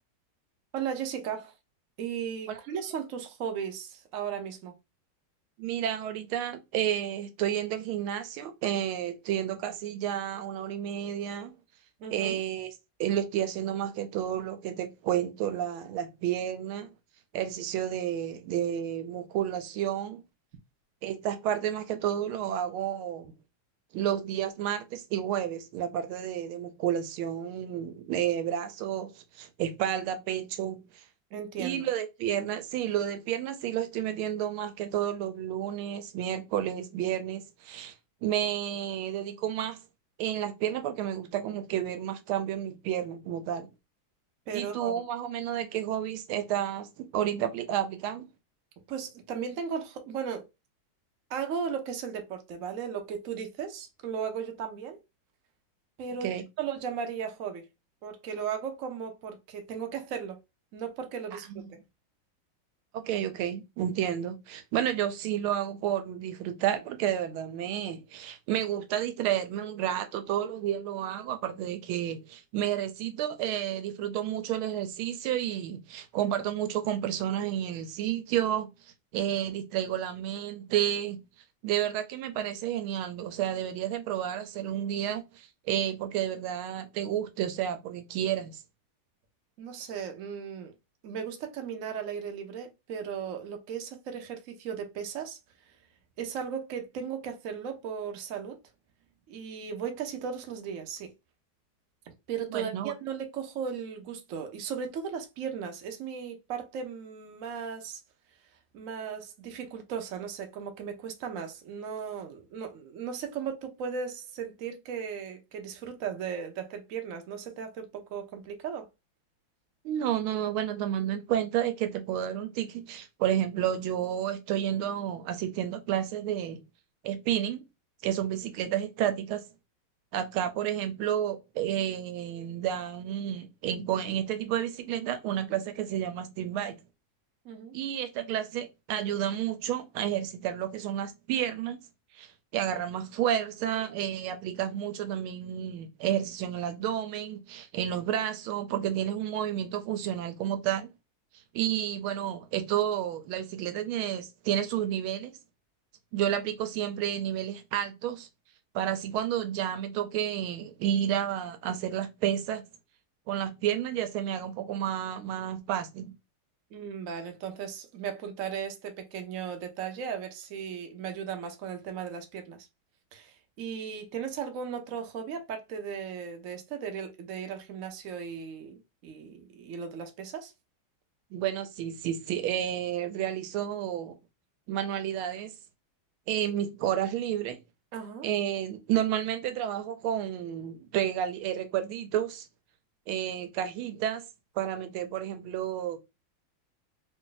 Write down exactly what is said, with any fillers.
Hola Jessica, ¿y Hola. cuáles son tus hobbies ahora mismo? Mira, ahorita eh, estoy yendo al gimnasio, eh, estoy yendo casi ya una hora y media. Ujú. eh, eh, lo estoy haciendo más que todo lo que te cuento, la, las piernas, ejercicio de, de musculación. Estas partes más que todo lo hago los días martes y jueves, la parte de, de musculación, de brazos, espalda, pecho. Y lo Entiendo. de piernas, sí, lo de piernas sí lo estoy metiendo más que todos los lunes, miércoles, viernes. Me dedico más en las piernas porque me gusta como que ver más cambio en mis piernas como tal. ¿Y tú Pero más o menos de qué hobbies estás ahorita apli- aplicando? pues también tengo, el jo- bueno, hago lo que es el deporte, ¿vale? Lo que tú dices, lo hago yo también, pero yo Ok. no lo llamaría hobby, porque lo hago como porque tengo que hacerlo, no porque lo disfrute. Ok, ok, entiendo. Bueno, yo sí lo hago por disfrutar porque de verdad me, me gusta distraerme un rato, todos los días lo hago, aparte de que me ejercito, eh, disfruto mucho el ejercicio y comparto mucho con personas en el sitio, eh, distraigo la mente, de verdad que me parece genial, o sea, deberías de probar hacer un día eh, porque de verdad te guste, o sea, porque quieras. No sé, mm, me gusta caminar al aire libre, pero lo que es hacer ejercicio de pesas es algo que tengo que hacerlo por salud y voy casi todos los días, sí. Pero todavía Bueno. no le cojo el gusto. Y sobre todo las piernas, es mi parte más, más dificultosa, no sé, como que me cuesta más. No, no, no sé cómo tú puedes sentir que, que disfrutas de, de hacer piernas, ¿no se te hace un poco complicado? No, no, bueno, tomando en cuenta de que te puedo dar un ticket. Por ejemplo, yo estoy yendo, asistiendo a clases de spinning, que son bicicletas estáticas. Acá, por ejemplo, eh, dan en, con- en este tipo de bicicleta una clase que se llama Steam Bike. Ujú. Y esta clase ayuda mucho a ejercitar lo que son las piernas y agarrar más fuerza, eh, aplicas mucho también ejercicio en el abdomen, en los brazos, porque tienes un movimiento funcional como tal. Y bueno, esto, la bicicleta tiene, tiene sus niveles. Yo le aplico siempre niveles altos para así cuando ya me toque ir a, a hacer las pesas con las piernas ya se me haga un poco más, más fácil. Mm, Vale, entonces me apuntaré este pequeño detalle a ver si me ayuda más con el tema de las piernas. ¿Y tienes algún otro hobby aparte de, de este, de ir, de ir al gimnasio y, y, y lo de las pesas? Bueno, sí, sí, sí. Eh, realizo manualidades en mis horas libres. Ajá. Eh, normalmente trabajo con regali- eh, recuerditos, eh, cajitas para meter, por ejemplo,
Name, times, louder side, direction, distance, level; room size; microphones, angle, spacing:
voice 1, 0.7-1.5 2.0-4.7 12.0-12.4 31.3-31.9 44.5-44.9 48.9-50.5 51.3-55.0 56.0-57.7 58.0-60.4 60.7-61.7 89.6-90.7 91.0-95.4 96.2-98.6 99.3-101.1 102.3-108.0 108.7-118.9 137.4-137.7 166.7-172.7 173.1-180.5 187.9-188.3, right 7 dB, 65° right, 0.8 m, -36 dB
voice 2, 5.6-11.5 12.1-12.7 13.0-16.9 17.3-20.2 21.0-23.3 23.9-31.0 31.6-37.9 38.2-39.8 40.2-43.7 44.5-48.3 56.2-56.4 61.3-61.7 62.9-78.7 79.1-81.2 81.6-88.6 102.5-102.9 119.8-126.6 127.0-127.6 128.0-129.4 130.1-136.8 137.7-141.8 142.2-150.9 151.5-155.3 156.1-158.3 158.7-162.6 163.3-166.1 181.3-184.2 184.7-185.5 186.3-187.6 188.2-192.5 193.1-194.2 194.6-196.0, right 10 dB, 85° right, 1.4 m, -31 dB
3.2 x 2.6 x 3.8 m
omnidirectional pair, 2.3 m